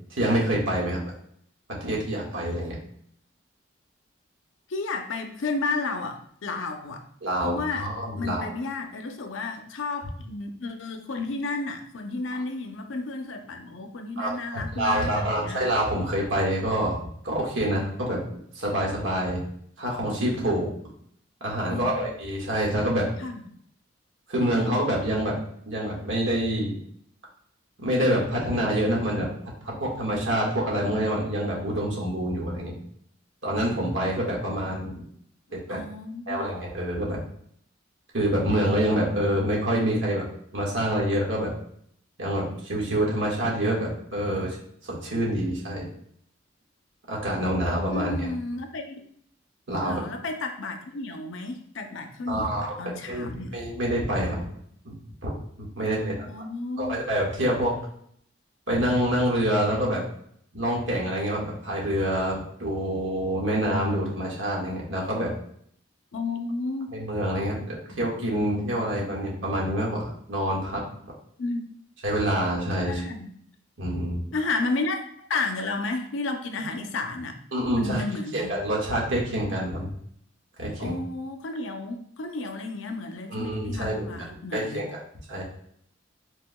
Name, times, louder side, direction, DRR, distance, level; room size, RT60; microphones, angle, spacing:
voice 1, 0.1-1.0 1.8-2.7 7.2-8.5 14.2-18.2 18.5-19.4 19.8-20.7 21.4-23.1 24.3-25.4 25.7-26.8 27.8-29.3 29.6-32.8 33.4-35.0 35.5-35.8 36.3-37.2 38.1-40.2 40.5-41.5 42.2-44.6 44.9-45.9 47.1-48.3 49.7-49.9 52.3-52.7 53.1-54.4 54.8-54.9 55.2-55.3 55.6-56.1 56.8-57.8 58.7-60.0 60.5-65.3 66.9-70.8 72.0-73.0 73.8-74.2 77.5-78.0 78.3-79.9 80.6-80.9 83.3-85.0 85.3-85.4, right 1 dB, 85° right, -3 dB, 1.7 m, -26 dB
voice 2, 4.7-7.0 7.4-7.9 8.2-15.6 21.7-22.1 23.2-23.4 35.7-36.5 47.9-49.1 49.8-53.6 55.9-57.0 66.1-66.9 71.4-71.6 72.9-73.3 74.3-77.4 77.7-78.5 80.8-84.8, left 3 dB, 85° left, 6 dB, 0.6 m, -32 dB
4.8 x 4.4 x 2.3 m, 0.65 s
head